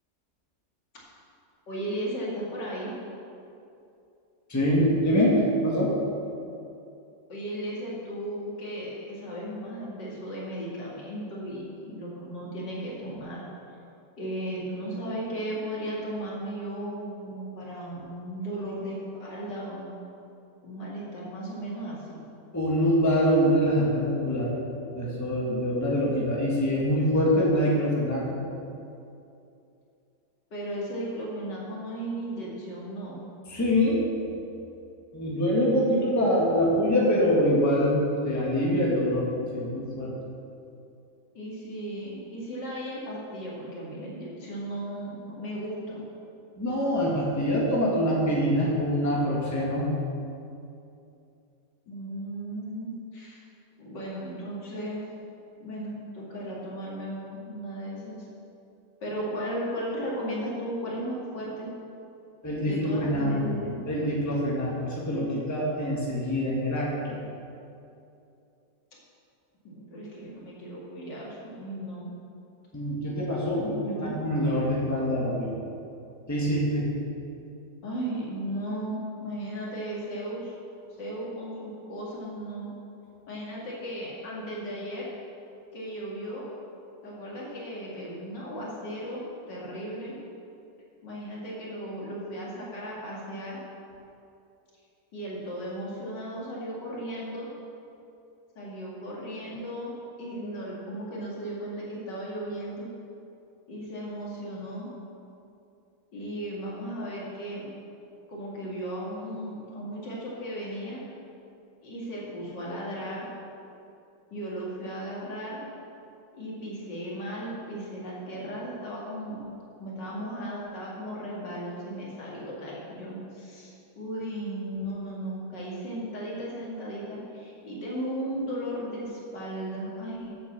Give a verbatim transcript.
Oye, Eliezer, ¿estás por ahí? Sí, dime, ¿qué pasó? Oye, Eliezer, tú que, que sabes más de eso de medicamentos y, y lo que uno tiene que tomar, eh, ¿tú no sabes qué podría tomarme yo como para un dolor de espalda, un, un malestar más o menos así? Un lumbar o un relajante muscular. Eso de una te lo quita. Y si es muy fuerte, una diclofenaco. Pero ese diclofenaco no es en inyección, no. Sí, y duele un poquito la, la puya, pero igual te alivia el dolor, si es muy fuerte. Y si, y si la hay en pastilla, porque a mí la inyección no, no me gusta. No, en pastillas, tómate una aspirina o un naproxeno. Mm, bueno, entonces, bueno, tocaría tomarme un- una de esas. Pero ¿cuál, cuál recomiendas tú? ¿Cuál es más fuerte El de todas las que me diclofenaco. dijiste? El diclofenaco. Eso te lo quita enseguida, en el acto. Mm, Pero es que yo no me quiero puyar. Uy, no. Mm, ¿Qué te pasó? ¿Por qué estás No. con el dolor de espalda hoy? ¿Qué hiciste? Ay, no. Imagínate Zeus, Zeus con sus cosas, no. Imagínate que antes de ayer que llovió, ¿te acuerdas que pegó un aguacero terrible? Imagínate que lo, lo fui a sacar a pasear y él todo emocionado salió corriendo, salió corriendo y no, él como que no se dio cuenta que estaba lloviendo y se emocionó y vamos a ver que como que vio a un, a un muchacho que venía y se puso a ladrar. Yo lo fui a agarrar y pisé mal, pisé la tierra, estaba como, como estaba mojada, estaba como resbalosa y me salió callo. Uy, no, no, no, caí sentadita, sentadita y tengo un dolor de espalda. Ay,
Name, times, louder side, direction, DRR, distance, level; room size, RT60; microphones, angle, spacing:
voice 1, 1.7-2.9 7.3-13.4 14.2-20.0 20.6-22.3 30.5-33.2 41.3-46.0 51.9-53.4 53.8-55.0 55.6-58.2 59.0-61.7 62.6-63.8 69.6-72.1 73.5-74.2 77.8-80.5 81.0-82.7 83.3-85.1 85.7-86.4 87.0-90.1 91.0-93.6 95.1-97.5 98.6-99.9 100.2-102.9 103.7-104.9 106.1-107.7 108.3-111.0 111.8-113.3 114.3-115.6 116.3-119.5 119.8-130.3, right 1 dB, 70° left, -5 dB, 2.7 m, -36 dB
voice 2, 4.5-6.0 22.5-24.5 24.9-28.4 33.5-34.1 35.1-40.1 46.6-49.9 62.4-63.5 63.9-67.2 72.7-73.7 74.0-75.5 76.3-76.9, equal, 10° left, -5 dB, 1.6 m, -25 dB
8.0 x 6.9 x 7.4 m, 2.6 s
omnidirectional pair, 2.0 m